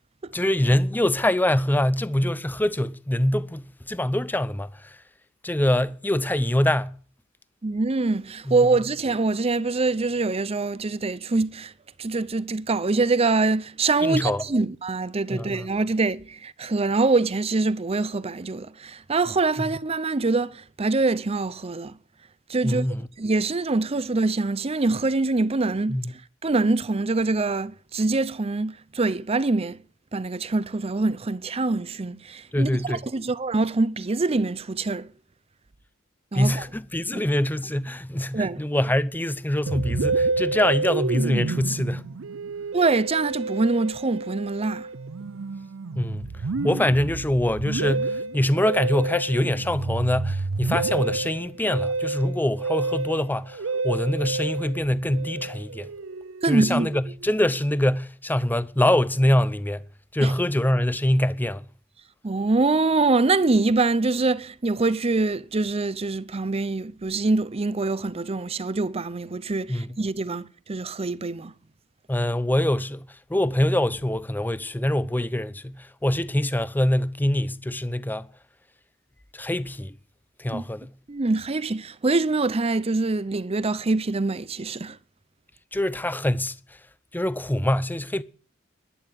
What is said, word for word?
就是人又菜又爱喝啊，这不就是喝酒人都不基本上都是这样的吗？这个又菜瘾又大。嗯，我我之前我之前不是就是有些时候就是得出就就就就搞一些这个商务应应酬。景嘛，对对对，然嗯，后就得喝。然后我以前其实是不会喝白酒的，然后后来发现慢慢觉得白酒也挺好喝的，就就嗯也是那种特殊的香气，因为你喝进去你不能嗯，不能从这个这个直接从嘴巴里面把那个气儿吐出来，会很很呛很熏。你得咽对对对，下去之后，然后从鼻子里面出气儿，然鼻子 后感鼻子里面出气，对。我还是第一次听说从鼻子，就这样一定要从鼻子里面出气的。对，这样它就不会那么冲，不会那么辣。嗯，我反正就是我就是你什么时候感觉我开始有点上头呢？你发现我的声音变了，就是如果我稍微喝多的话，我的那个声音会变得更低沉一点，就是更低。像那个真的是那个像什么《老友记》那样里面，就是喝酒让人的声音改变了。哦，那你一般就是你会去，就是就是旁边有，不是印度英国有很多这种小酒吧吗？你会去嗯。一些地方就是喝一杯吗？嗯，我有时如果朋友叫我去，我可能会去，但是我不会一个人去。我其实挺喜欢喝那个 Guinness，就是那个黑啤，挺好喝的。嗯，黑啤，我一直没有太就是领略到黑啤的美，其实。就是它很，就是苦嘛，现在黑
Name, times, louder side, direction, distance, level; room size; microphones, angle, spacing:
voice 1, 0.3-5.0 5.4-7.0 8.5-8.6 14.0-14.4 15.3-15.7 22.6-23.0 25.9-26.0 32.5-33.0 36.3-42.1 45.9-46.3 46.6-55.9 56.4-59.8 60.1-61.6 69.7-69.9 72.1-78.3 79.3-79.9 80.4-80.9 85.7-86.6 87.1-88.2, left 1 dB, 10° left, 0.6 m, -24 dB
voice 2, 7.6-11.7 12.0-22.0 22.5-22.9 23.2-29.8 30.1-35.1 36.3-36.6 37.1-37.2 38.3-38.6 42.7-44.9 56.4-56.9 60.2-60.3 62.2-71.5 80.5-80.6 81.1-85.0, right 3 dB, 30° right, 0.6 m, -24 dB
Musical instrument, 39.7-57.3, right 3 dB, 85° right, 0.6 m, -29 dB
11.0 x 11.0 x 8.8 m
head